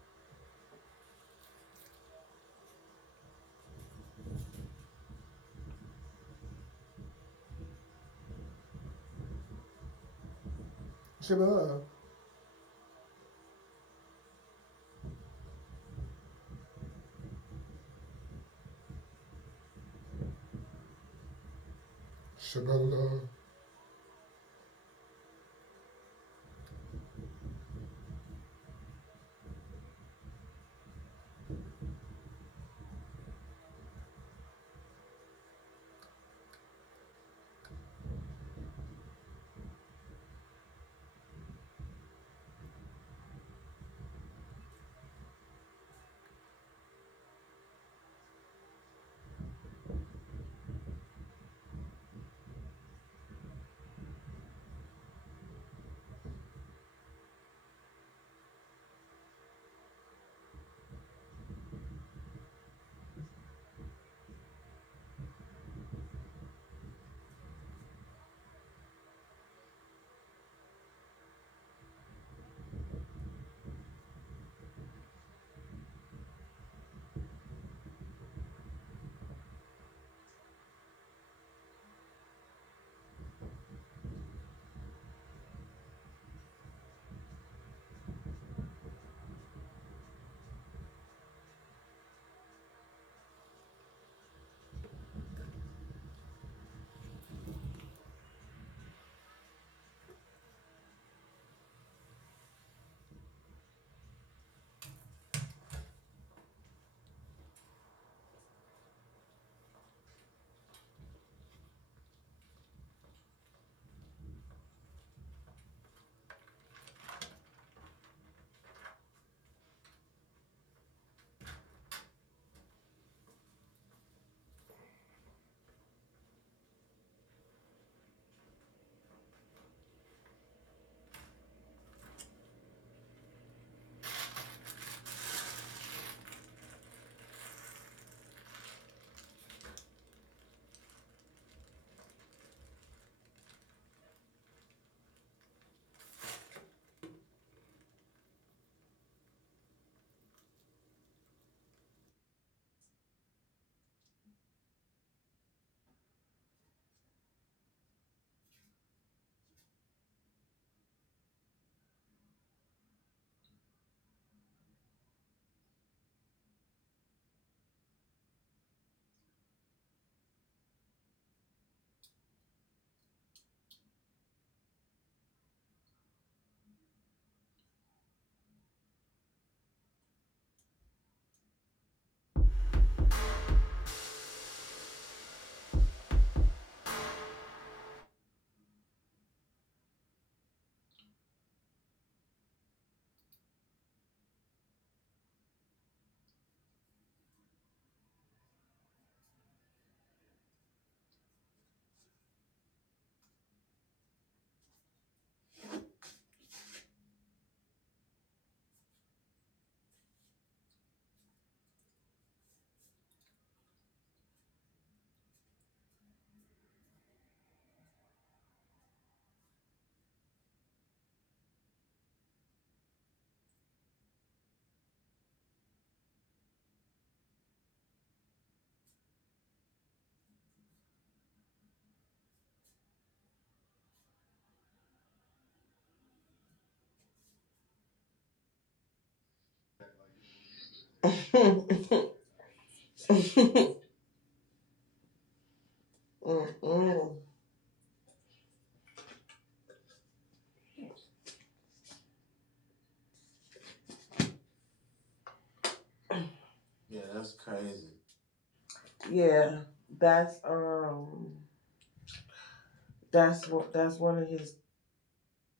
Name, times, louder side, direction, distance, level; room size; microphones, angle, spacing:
voice 1, 0.0-99.7 100.0-101.5 102.2-102.4 104.8-105.0 105.3-105.9 107.8-108.4 108.7-108.8 110.7-111.1 113.9-114.4 115.2-115.3 116.7-117.4 117.8-118.1 118.6-118.9 121.4-121.6 121.9-122.1 129.1-129.2 129.5-129.7 130.2-130.4 131.1-139.8 140.9-141.0 141.9-142.5 146.0-146.6 147.0-147.1, right 1 dB, 70° right, 0.7 m, -47 dB
sound 1, 182.4-188.0, equal, 85° left, 1.1 m, -30 dB
voice 2, 205.5-206.2 206.5-206.8 246.3-246.5 256.9-258.0, right 2 dB, 10° right, 0.9 m, -45 dB
voice 3, 240.2-242.1 243.0-243.7 246.2-247.2 249.1-249.2 250.8-250.9 251.3-251.4 251.8-252.0 253.6-253.7 254.1-254.2 255.6-255.7 256.1-256.5 258.7-259.6 260.0-261.4 262.1-262.6 263.1-264.5, left 3 dB, 45° left, 0.3 m, -29 dB
3.0 x 2.4 x 2.4 m
head